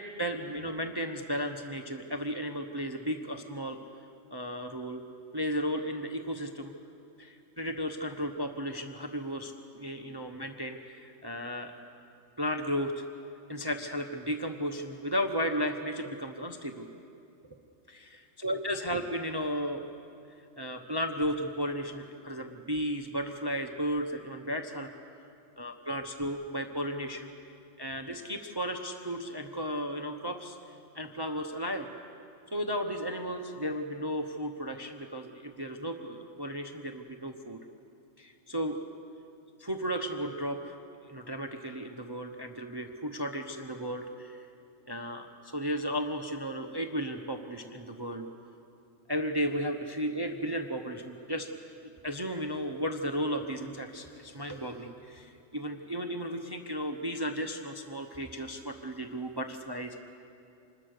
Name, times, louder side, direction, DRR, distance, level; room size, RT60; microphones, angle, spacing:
voice 1, 0.2-3.8 4.3-5.0 5.3-6.7 7.2-11.7 12.4-13.0 13.5-16.9 17.9-19.9 20.6-24.9 25.6-27.3 27.8-30.6 30.9-31.9 32.5-37.6 38.2-38.8 39.6-40.8 41.1-44.4 44.9-48.3 49.1-51.5 52.0-60.0, equal, 20° right, 4 dB, 0.8 m, -34 dB
26.0 x 21.0 x 6.7 m, 2.6 s
omnidirectional pair, 1.4 m